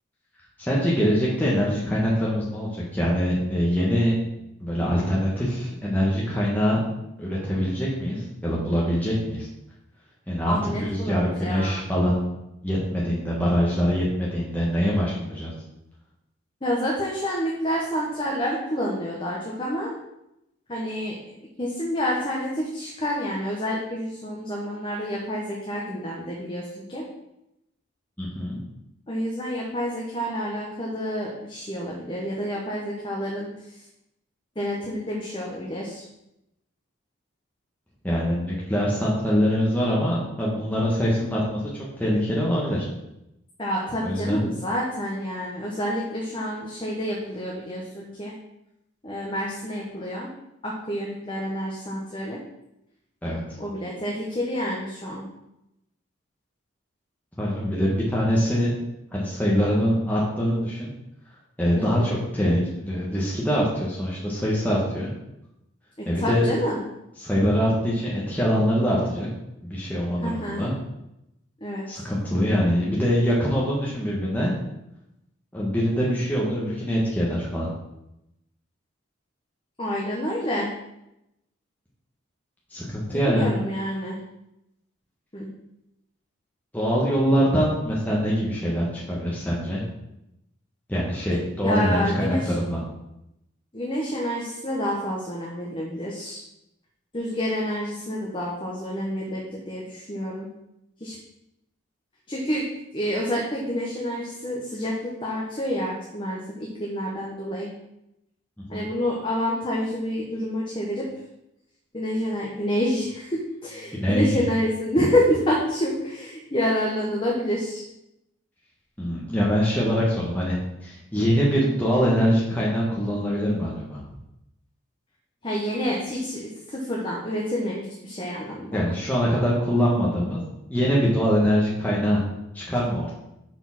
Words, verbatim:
Sence gelecekte enerji kaynaklarımız ne olacak? Yani e, yeni böyle alternatif enerji kaynağı üretebilecek miyiz ya da bulabilecek miyiz? Yani Aa artık net rüzgar, buluruz güneş ya. falan yetmediğinde, barajlar yetmediğinde neye başvuracağız? Ya zaten şu an nükleer santraller kullanılıyor daha çok ama hani kesin bir alternatif çıkar yani. Özellikle şu son zamanlarda yapay zeka gündemde biliyorsun ki. Hı hı. O yüzden yapay zeka ile alakalı bir şey olabilir ya da yapay zekaların denetiminde bir şey olabilir. Yani nükleer santrallerimiz var ama tabii bunların sayısının artması çok tehlikeli olabilir. Ya O tabii yüzden canım zaten yani özellikle şu an şeyde yapılıyor biliyorsun ki e, Mersin'e yapılıyor. Akkuyu Nükleer Enerji Santrali. evet. O bile tehlikeli yani şu an. Tabii canım, bir de bir tanesinin hani sayılarının arttığını düşün. E, Hı daha hı. çok tehlike, riski de artıyor sonuçta sayısı artıyor. E, E bir tabii de canım. sayıları arttığı için etki alanları da artacak. Bir şey olma Hı hı. durumunda. Evet. Sıkıntılı yani. Bir de yakın olduğunu düşün birbirine. Birinde bir şey olur, öbürküne etki eder falan. Aynen öyle. Sıkıntı yani. Bilmiyorum yani. Hı. Doğal yollardan mesela ne gibi şeyler çıkabilir sence? Yani şey, doğal Ya enerji güneş kaynaklarından. güneş enerjisine daha fazla önem verilebilir. Rüzgar enerjisine de daha fazla önem verilebilir diye düşünüyorum. Hiç çünkü e, özellikle güneş enerjisi sıcaklık da artıyor ya artık maalesef iklimlerden dolayı. Hı Hani hı. bunu avantajlı bir duruma çevirip güneş ener güneş güneş Güney. enerjisinden daha çok yararlanılabilir. Hı. Ya ben şey olarak sordum, hani yeni bir doğal enerji kaynağı kullanılabilir mi acaba? Ha, yeni evet hiç sıfırdan üretilmemiş hiçbir şey anlamında Yani mı? şu ana kadar kullanmadığımız yeni bir doğal enerji kaynağı çıkar mı ortaya?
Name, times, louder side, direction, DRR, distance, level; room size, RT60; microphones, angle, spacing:
voice 1, 0.6-4.2 4.6-6.8 7.2-9.5 10.3-12.2 12.6-15.5 28.2-28.6 38.0-41.6 42.0-42.9 44.0-44.4 53.2-53.4 57.4-58.7 59.1-60.9 61.6-65.1 66.1-66.5 67.2-69.3 69.6-70.7 71.9-74.5 75.5-77.7 82.7-83.5 86.7-89.8 90.9-92.8 108.7-108.8 113.9-114.4 119.0-120.5 120.8-124.0 128.7-130.4 130.7-132.2 132.5-133.2, equal, 10° left, -6 dB, 1.3 m, -23 dB
voice 2, 10.4-11.8 16.6-19.9 20.7-27.0 29.1-33.5 34.6-36.0 43.6-48.3 49.0-50.3 50.6-52.4 53.6-55.3 61.8-62.1 66.0-66.8 70.2-70.7 71.6-71.8 79.8-80.7 83.1-84.2 85.3-85.5 91.6-92.5 93.7-96.4 97.1-100.5 101.0-101.1 102.3-102.7 102.9-105.0 105.2-107.7 108.7-111.1 111.9-117.8 125.4-128.9, equal, 25° left, -3 dB, 1.1 m, -28 dB
6.3 x 5.0 x 5.9 m, 0.86 s
head